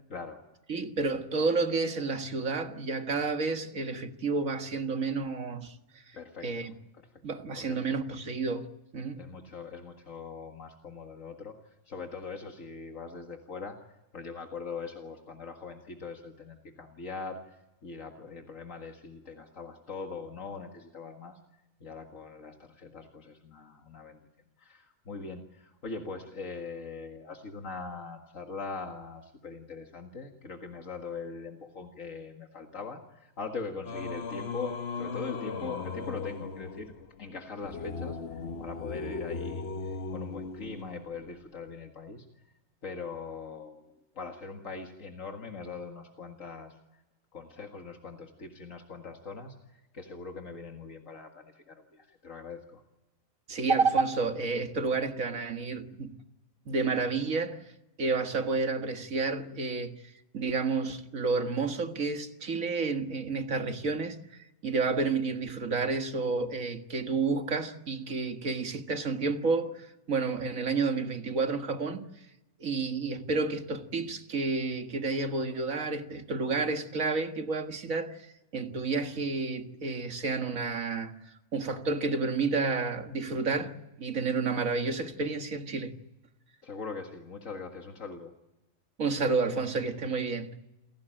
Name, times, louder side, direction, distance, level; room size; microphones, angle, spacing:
voice 1, 0.1-0.4 6.1-6.7 7.5-7.9 9.1-21.4 21.8-24.2 24.6-36.9 37.2-42.3 42.8-47.0 47.3-52.8 86.6-88.3, left 4 dB, 75° left, 2.2 m, -41 dB
voice 2, 0.7-5.8 6.4-6.7 7.2-9.2 53.5-56.2 56.7-57.6 58.0-60.0 60.3-72.1 72.6-86.0 89.0-90.6, right 4 dB, 75° right, 2.1 m, -30 dB
Singing, 33.8-41.2, left 4 dB, 50° left, 1.3 m, -37 dB
29.0 x 17.0 x 9.0 m
omnidirectional pair, 1.4 m